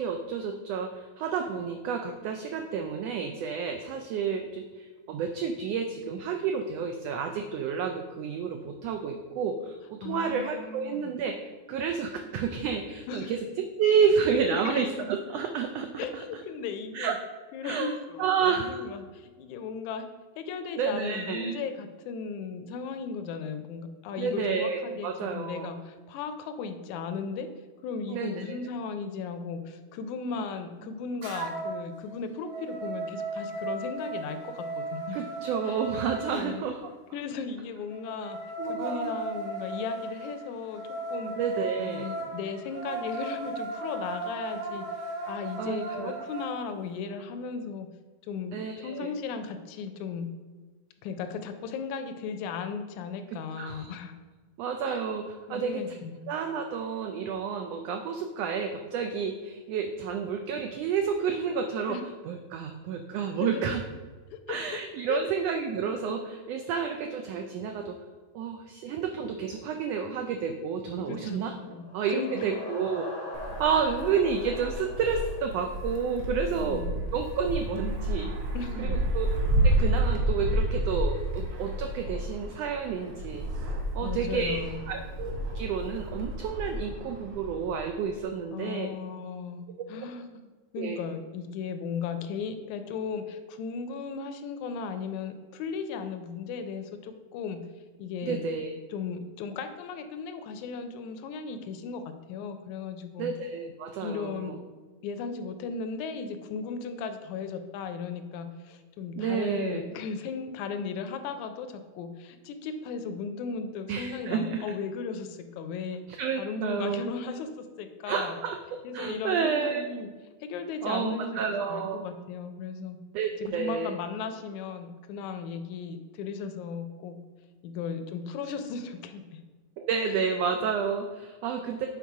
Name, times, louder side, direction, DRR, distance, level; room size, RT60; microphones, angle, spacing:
voice 1, 0.0-11.4 11.7-16.2 16.9-17.1 17.6-17.9 18.2-18.8 20.7-21.5 24.2-25.7 28.1-28.6 35.1-36.8 38.6-39.2 41.4-42.1 45.6-46.1 48.5-49.1 53.6-53.9 54.6-55.8 56.3-62.0 62.3-63.8 64.5-68.0 68.3-71.5 71.9-73.1 73.6-76.8 77.1-78.3 78.8-79.3 79.6-83.4 83.9-84.6 84.9-88.9 90.8-91.0 98.2-98.7 103.2-104.6 109.2-109.8 113.9-114.6 116.2-117.0 118.1-118.6 118.9-119.8 120.8-122.0 123.1-123.9 129.8-131.9, right 6 dB, 90° right, 5 dB, 1.4 m, -30 dB
voice 2, 10.0-11.2 13.1-13.3 14.7-14.8 16.0-17.2 17.5-20.1 20.4-27.5 27.8-35.2 35.7-35.8 36.3-36.7 37.1-38.4 38.7-40.8 41.1-41.3 41.8-44.9 45.3-47.9 48.3-50.3 51.0-54.1 54.9-55.1 55.5-56.2 61.9-62.0 63.4-63.6 64.3-64.8 65.1-65.3 71.0-72.6 73.7-73.8 76.6-77.0 78.5-79.1 84.0-84.9 88.5-97.6 98.0-98.4 98.9-103.3 104.0-104.6 105.0-116.0 116.3-118.4 118.8-120.1 120.4-123.0 123.4-127.2 127.6-129.4, left 5 dB, 80° left, 8 dB, 1.9 m, -36 dB
sound 1, 31.2-31.8 32.2-36.4 37.9-46.5, right 2 dB, 50° right, 1.9 m, -36 dB
sound 2, 71.6-76.4, equal, 10° right, 0.8 m, -42 dB
Wind, 73.3-88.2, right 1 dB, 65° right, 1.3 m, -30 dB
7.2 x 4.0 x 4.6 m, 1.4 s
omnidirectional pair, 3.4 m